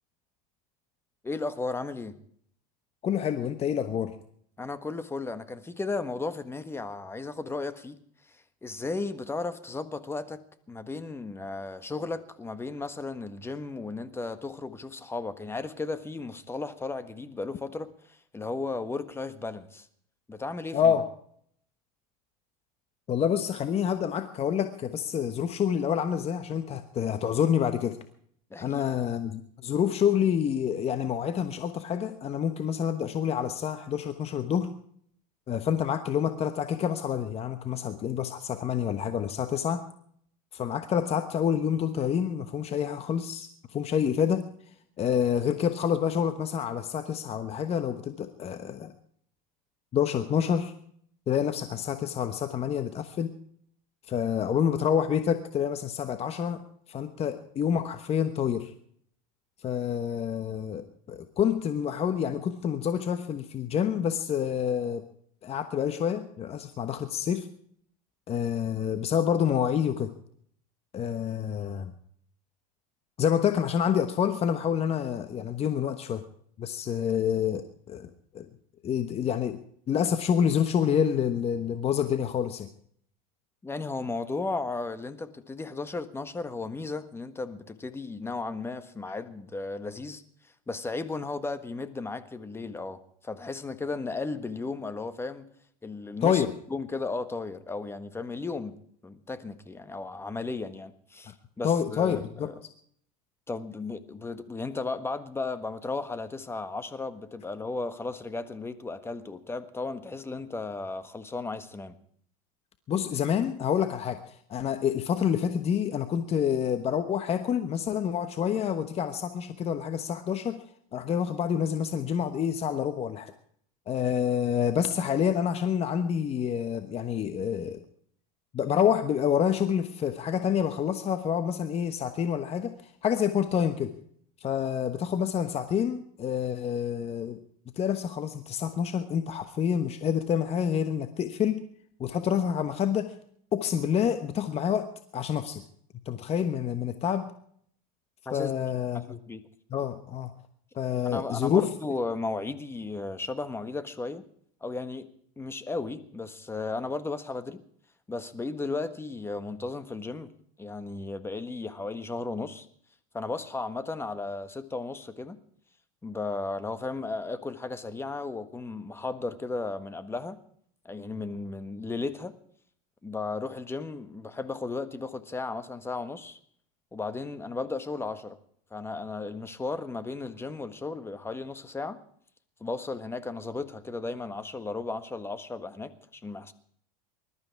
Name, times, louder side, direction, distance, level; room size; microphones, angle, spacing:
voice 1, 1.2-2.2 4.6-8.0 8.3-10.4 10.7-19.9 20.3-20.9 28.5-28.9 83.6-90.2 90.7-95.5 95.8-96.4 96.7-98.8 99.0-102.5 103.5-111.9 148.2-148.5 148.9-149.5 151.0-154.2 154.6-155.1 155.4-157.6 158.1-160.3 160.6-162.7 163.1-165.4 166.0-170.4 170.8-172.3 173.0-176.4 176.9-178.4 178.7-182.0 182.6-186.5, left 3 dB, 10° left, 1.5 m, -35 dB
voice 2, 3.0-4.1 20.7-21.0 23.1-28.0 28.6-34.7 35.5-39.8 40.5-44.5 45.0-48.9 49.9-50.7 51.3-53.3 54.1-56.6 56.9-58.7 59.6-65.0 65.4-67.5 68.3-70.1 70.9-71.9 73.2-76.2 76.6-78.1 78.3-78.5 78.8-79.6 79.9-82.7 96.2-96.5 101.3-101.4 101.6-102.5 112.9-120.6 120.9-123.3 123.9-127.8 128.5-134.0 134.4-137.4 137.8-141.6 142.0-143.2 143.5-145.6 146.0-147.3 148.3-149.2 149.7-150.3 150.7-151.7, left 8 dB, 30° left, 1.2 m, -28 dB
21.0 x 13.0 x 4.8 m
supercardioid pair, 110°, 19 cm